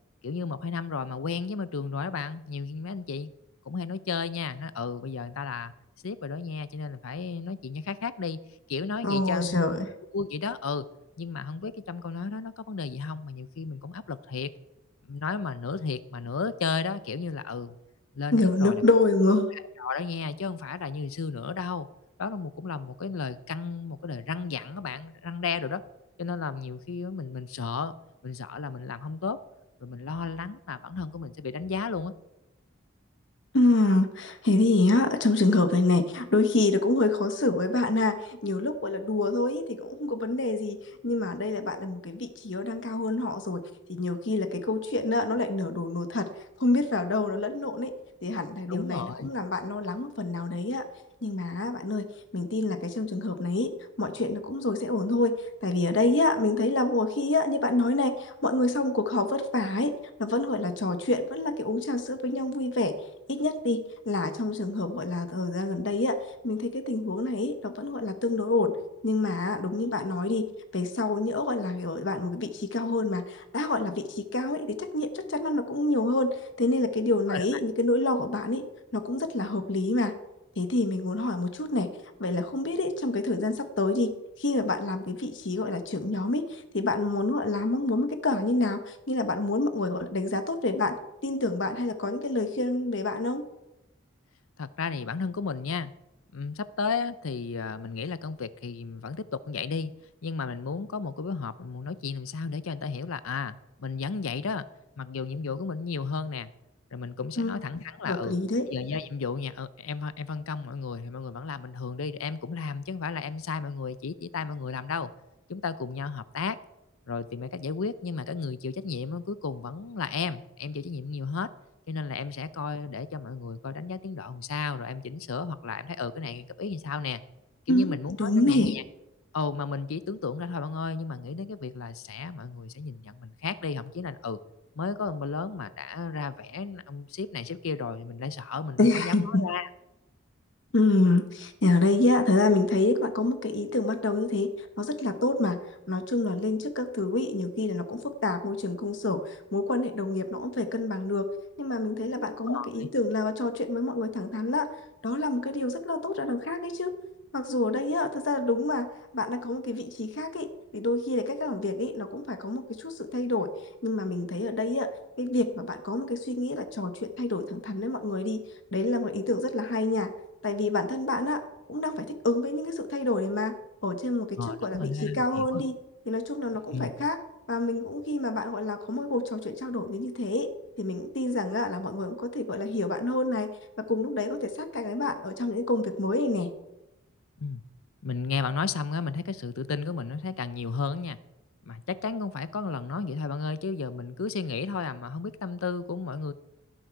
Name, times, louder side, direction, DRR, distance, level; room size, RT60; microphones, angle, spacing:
voice 1, 0.2-3.3 3.7-5.7 6.0-8.4 8.7-9.6 10.1-10.9 11.2-14.5 15.0-17.8 18.1-18.8 19.5-21.9 22.2-25.8 26.2-28.0 28.2-29.4 29.8-32.1 48.7-49.3 77.3-77.5 94.6-95.9 96.3-99.9 100.2-104.7 105.0-106.5 106.9-108.4 108.7-115.1 115.5-116.6 117.1-121.5 121.9-127.2 127.7-128.8 129.3-134.4 134.8-139.7 152.5-152.9 174.4-175.6 176.7-176.9 187.4-187.6 188.0-191.2 191.7-196.3, left 5 dB, 85° left, 15 dB, 0.6 m, -33 dB
voice 2, 9.0-9.9 18.3-19.5 33.5-40.8 41.0-43.6 43.9-46.3 46.6-47.9 48.2-50.8 51.2-52.1 52.3-53.7 54.0-55.3 55.6-59.9 60.2-62.9 63.3-66.2 66.4-68.7 69.0-70.4 70.7-78.6 78.9-80.1 80.6-81.9 82.2-84.1 84.4-90.9 91.2-93.4 107.4-107.6 108.0-108.7 127.7-128.8 138.8-139.5 140.7-151.3 151.6-154.7 155.0-156.9 157.3-158.9 159.1-163.5 163.8-164.9 165.2-168.4 168.7-170.1 170.4-171.4 171.7-173.5 173.8-175.7 176.1-177.2 177.5-180.5 180.8-183.5 183.8-186.5, left 2 dB, 60° left, 8 dB, 1.1 m, -27 dB
16.5 x 6.4 x 4.6 m, 0.94 s
head